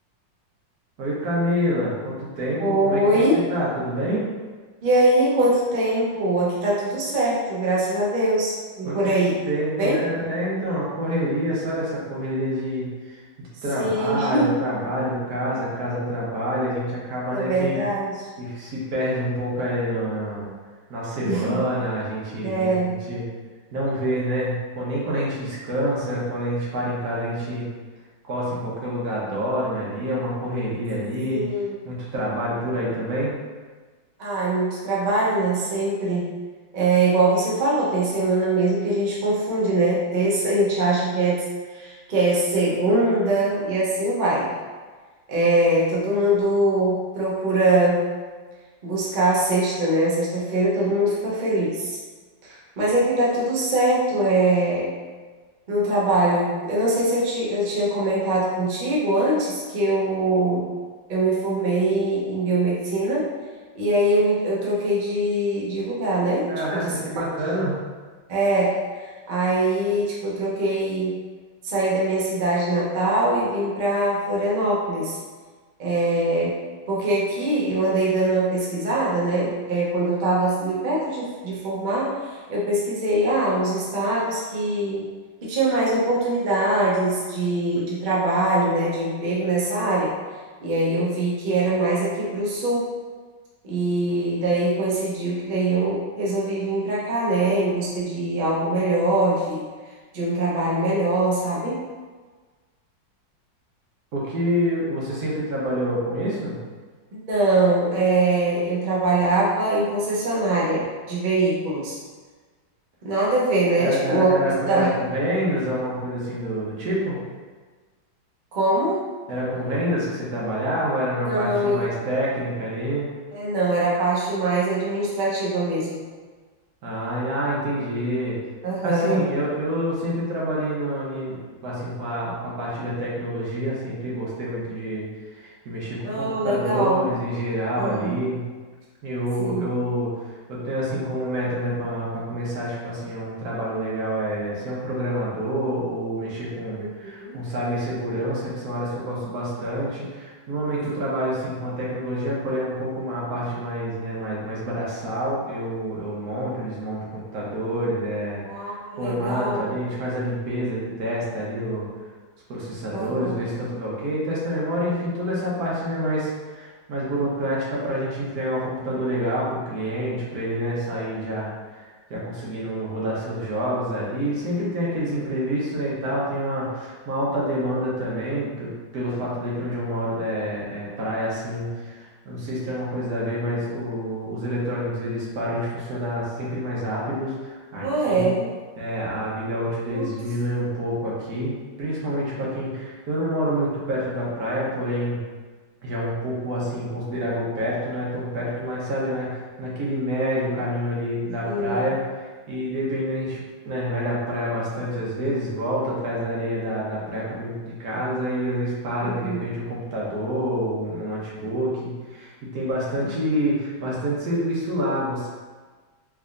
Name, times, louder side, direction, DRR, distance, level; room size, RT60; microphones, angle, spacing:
voice 1, 1.0-4.2 8.8-9.1 9.5-13.2 13.6-17.8 18.4-20.5 20.9-23.2 23.7-27.7 28.3-31.4 31.8-33.3 66.5-67.8 104.1-106.6 113.8-117.2 119.3-123.1 126.8-128.4 128.8-135.1 135.3-138.4 139.0-161.9 162.5-171.8 172.1-188.3 188.8-195.2 195.8-202.0 202.5-215.3, equal, 60° right, -5 dB, 1.2 m, -27 dB
voice 2, 2.6-3.4 4.8-9.3 9.8-10.0 13.8-14.6 17.3-18.3 21.2-21.6 22.4-23.0 31.3-31.8 34.2-36.3 36.7-41.4 41.7-44.5 45.3-48.1 48.8-52.0 52.4-54.9 55.7-60.7 61.1-63.3 63.7-66.9 68.3-71.2 71.6-75.2 75.8-76.6 76.9-85.1 85.4-90.1 90.6-92.9 93.6-99.6 100.1-101.8 107.3-112.0 113.0-114.9 118.5-119.0 121.2-121.9 123.3-126.0 128.6-129.2 136.0-137.1 137.8-138.2 139.4-139.7 147.0-147.4 158.5-159.8 162.9-163.5 174.6-174.7 187.8-188.5 189.9-190.2 201.5-201.9 209.0-209.4, right 2 dB, 85° right, -6 dB, 0.4 m, -22 dB
3.5 x 3.3 x 2.4 m, 1.4 s
omnidirectional pair, 2.0 m